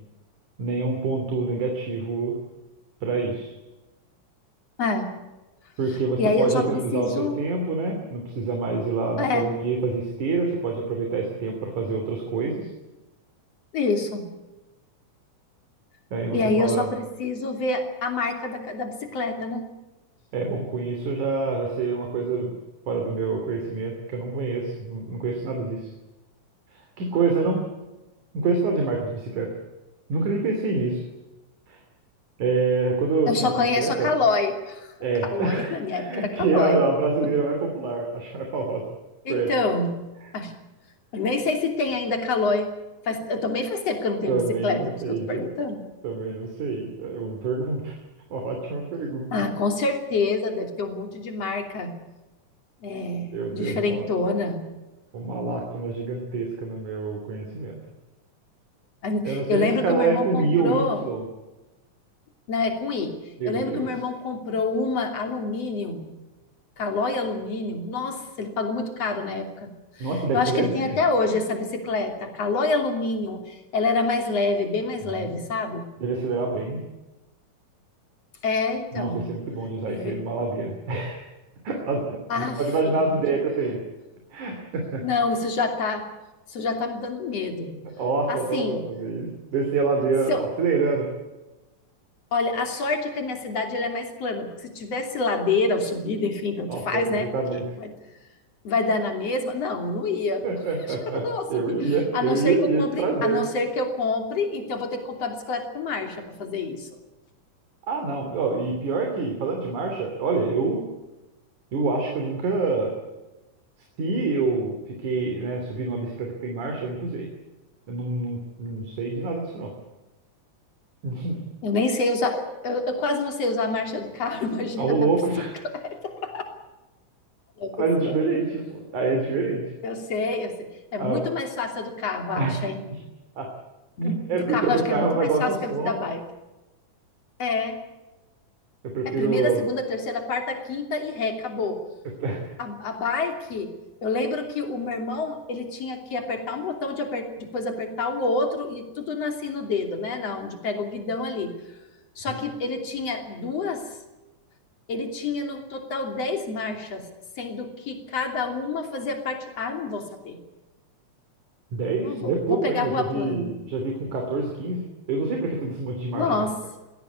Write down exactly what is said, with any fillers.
nenhum ponto negativo para isso. É. Porque você pode otimizar o seu tempo, né? Não precisa mais ir lá na é. academia e fazer esteira, você pode aproveitar esse tempo para fazer outras coisas. Isso. Aí e aí fala... eu só preciso ver a marca da, da bicicleta, né? É, bom, com isso já seria uma coisa fora do meu conhecimento, que eu não conheço, não, não conheço nada disso. Que coisa, não? Não conheço nada de marca de bicicleta. Nunca nem pensei nisso. É, quando eu, eu só conheço a Caloi. É, que é a brasileira mais popular, acho que é famosa. Então, acho, nem sei se tem ainda Caloi. Faz, eu também faz tempo que eu não tenho também bicicleta, estou te perguntando. Também não sei, eu pergunto. Ótima pergunta. Ah, com certeza, deve ter um monte de marca é, diferentona. Uma lacuna gigantesca no meu conhecimento. Eu, eu lembro que o meu irmão comprou. Não, é com I. Eu lembro que o meu irmão comprou uma alumínio, Caloi alumínio. Nossa, ele pagou muito caro na época. Nossa, eu acho que ele tem até hoje essa bicicleta, Caloi alumínio. Ela era mais leve, bem mais leve, sabe? Ele acelerava bem. É, então. Nossa, isso é muito bom de usar isso aí numa ladeira. Ah, pode imaginar as ideias que eu tenho. Não, isso já tá, isso já tá me dando medo. Nossa, assim, descer a ladeira eu... acelerando. Olha, a sorte é que a minha cidade ela é mais plana, porque se tivesse ladeira ou subida, enfim, tanto Nossa, faz, né? Vai, vai dar na mesma? Não, eu não ia. Nossa, eu ia, a, não ser que eu compre, a não ser que eu compre, então eu vou ter que comprar bicicleta com marcha para fazer isso. Ah, não. E pior que, falando de marcha, olha, eu, eu acho que eu nunca... Se eu fiquei, né, subindo uma bicicleta que tem marcha, eu nunca usei. Eu não, não, não sei de nada disso, não. Eu nem sei usar, eu, eu quase não sei usar a marcha do carro, imagina a bicicleta. Mas é diferente. Aí é diferente. Eu sei, eu sei. É ah. muito mais fácil a do carro, acho, hein? É do carro, acho que é muito mais fácil que a da bike. É. Eu prefiro... É primeira, segunda, terceira, quarta, quinta e ré, acabou. A, a bike, eu lembro que o meu irmão, ele tinha que apertar um botão, de aper... depois apertar o outro, e tudo nascia no dedo, né? Não, onde pega o guidão ali. Só que ele tinha duas, ele tinha no total dez marchas, sendo que cada uma fazia parte... Ah, não vou saber. dez? Vou, vou pegar uma plana. Já vi com quatorze, quinze. Eu não sei pra que tem esse monte de marcha. Nossa.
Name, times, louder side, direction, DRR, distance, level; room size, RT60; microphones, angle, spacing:
voice 1, 0.6-2.4 3.0-3.5 5.8-12.7 16.1-16.9 20.3-22.5 22.9-25.9 27.0-27.6 28.3-29.5 30.1-31.0 31.7-31.8 32.4-34.1 35.0-38.8 39.3-39.5 44.3-45.4 46.0-47.9 48.3-49.3 53.3-54.1 55.1-57.8 59.2-61.2 63.4-63.9 70.0-71.0 75.1-75.4 76.0-76.8 79.0-81.2 81.6-83.8 84.3-85.0 88.0-91.1 96.7-97.0 97.3-97.6 100.4-103.4 107.9-110.8 111.7-112.9 114.0-117.3 117.9-119.7 121.0-121.4 124.8-125.5 127.8-129.6 131.0-131.3 132.4-132.6 132.8-133.0 133.4-133.5 134.0-135.9 138.8-139.6 142.2-142.5 152.3-152.4 161.7-166.5, right 3 dB, 75° right, 2 dB, 4.6 m, -26 dB
voice 2, 4.8-5.1 6.2-7.4 9.2-9.5 13.7-14.3 16.3-19.7 33.3-34.9 35.2-36.8 39.3-39.9 40.3-40.5 41.1-42.8 43.0-45.8 49.3-51.9 52.8-54.6 59.0-61.0 62.5-63.2 63.5-66.1 66.8-69.7 70.0-75.9 78.4-79.3 79.9-80.2 82.3-83.4 85.0-86.1 86.5-87.7 88.3-88.8 90.3-90.4 92.3-97.9 98.6-100.4 101.1-106.9 121.6-125.1 125.7-126.4 127.6-128.2 129.8-132.8 134.0-136.2 137.4-137.8 139.1-141.8 142.6-143.7 144.0-151.5 152.2-153.9 154.9-157.1 157.4-160.4 162.0-163.6 166.1-166.6, left 3 dB, 55° left, 4 dB, 4.0 m, -27 dB
22.5 x 17.0 x 8.4 m, 1.1 s
omnidirectional pair, 3.6 m